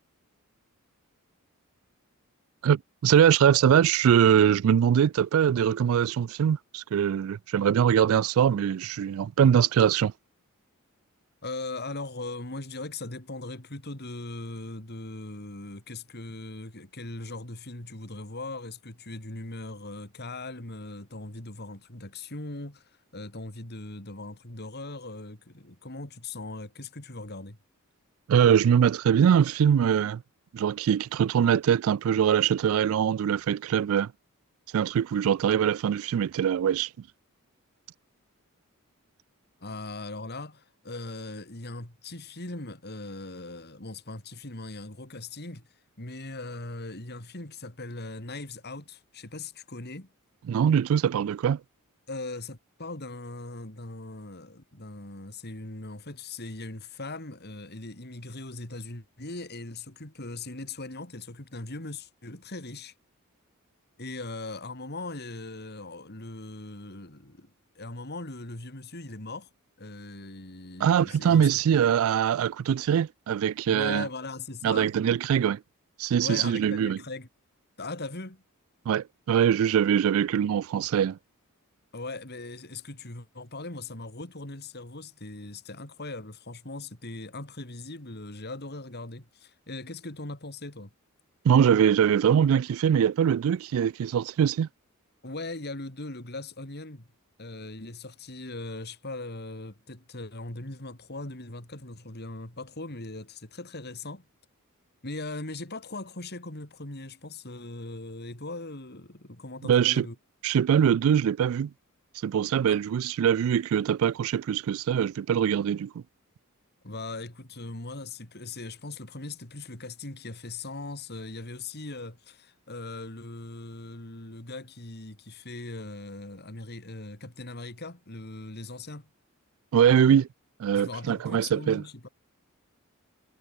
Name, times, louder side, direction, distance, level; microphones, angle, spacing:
voice 1, 2.6-10.1 28.3-30.2 30.5-34.1 34.7-36.9 50.5-51.6 70.8-74.1 74.6-75.6 76.0-77.0 78.9-81.2 91.4-94.7 109.6-110.1 110.4-111.7 112.2-115.9 129.7-130.3 130.6-131.8, right 8 dB, 65° right, 0.3 m, -22 dB
voice 2, 11.4-27.6 39.6-45.7 46.0-50.1 52.1-62.9 64.0-69.5 69.8-71.6 73.7-74.9 76.2-77.3 77.8-78.4 81.9-90.9 95.2-97.1 97.4-104.3 105.0-110.2 112.7-112.8 116.8-129.1 130.7-132.1, left 2 dB, 45° left, 3.6 m, -39 dB
head